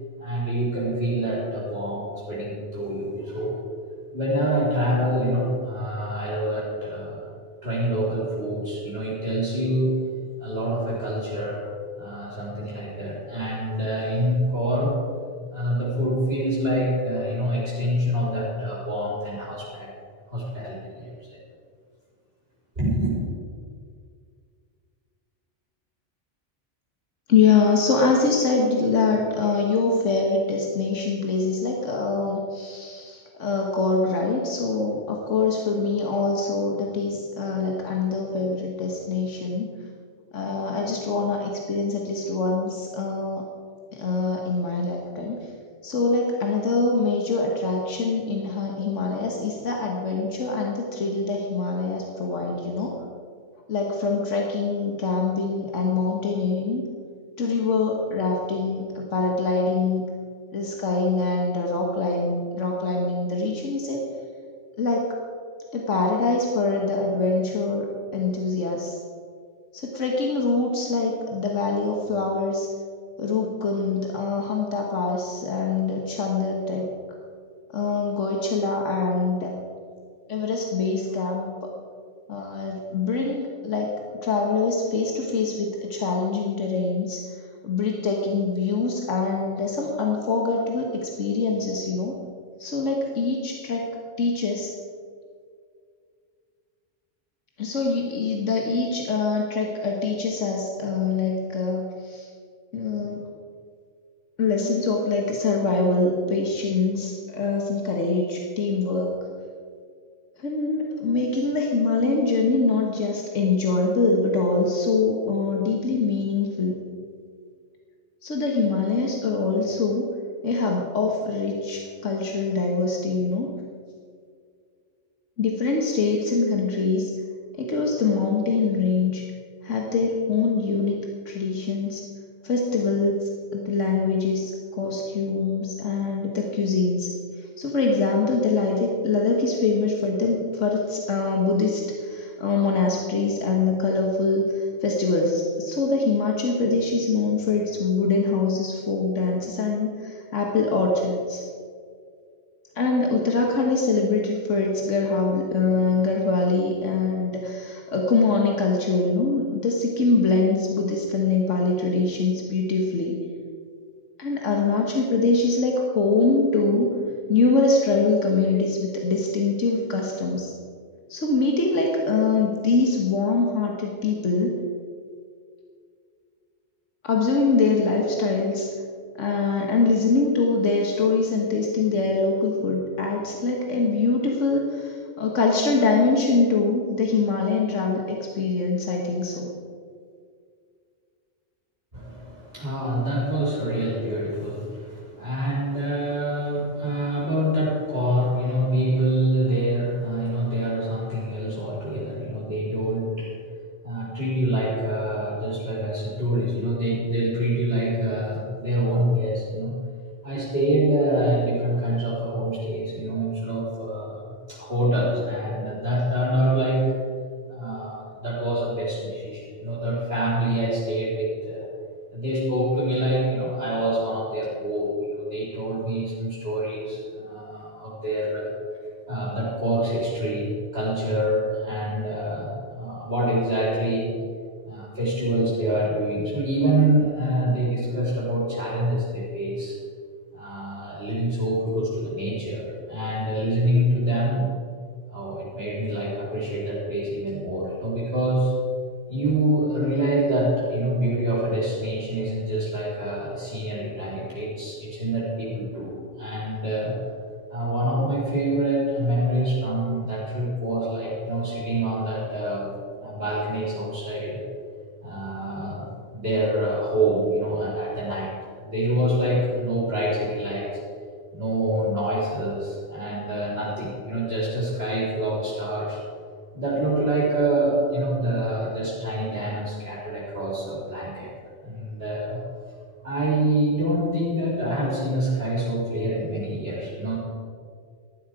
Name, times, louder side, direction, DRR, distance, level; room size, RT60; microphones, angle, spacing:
voice 1, 0.2-3.6 4.1-7.2 7.6-9.9 10.4-11.7 12.0-15.0 15.5-19.9 20.3-21.4 22.8-23.2 191.9-203.3 203.8-209.8 210.2-216.8 217.5-221.6 222.1-228.5 229.1-234.1 234.6-239.8 240.3-244.5 245.1-248.5 249.1-257.0 257.5-262.7 263.0-264.4 265.0-265.9 266.1-268.3 268.6-270.8 271.3-276.0 276.5-281.3 281.6-282.4 283.0-287.2, right 1 dB, 55° right, -7 dB, 3.9 m, -26 dB
voice 2, 27.3-39.7 40.3-43.5 43.9-45.4 45.8-52.9 53.7-56.8 57.4-60.0 60.5-64.0 64.8-65.1 65.7-69.0 69.7-72.7 73.2-76.9 77.7-79.5 80.3-81.7 82.3-83.9 84.2-87.2 87.6-92.1 92.6-94.7 97.6-102.3 102.7-103.3 104.4-109.2 110.4-116.8 118.2-120.1 120.4-123.5 125.4-127.1 127.6-129.2 129.6-131.0 131.2-132.0 132.4-137.1 137.4-151.4 152.7-163.2 164.2-166.9 167.3-170.5 171.1-174.5 177.0-178.7 179.2-189.5, left 4 dB, 90° left, 0 dB, 1.7 m, -24 dB
15.0 x 11.5 x 4.9 m, 2.1 s
omnidirectional pair, 1.2 m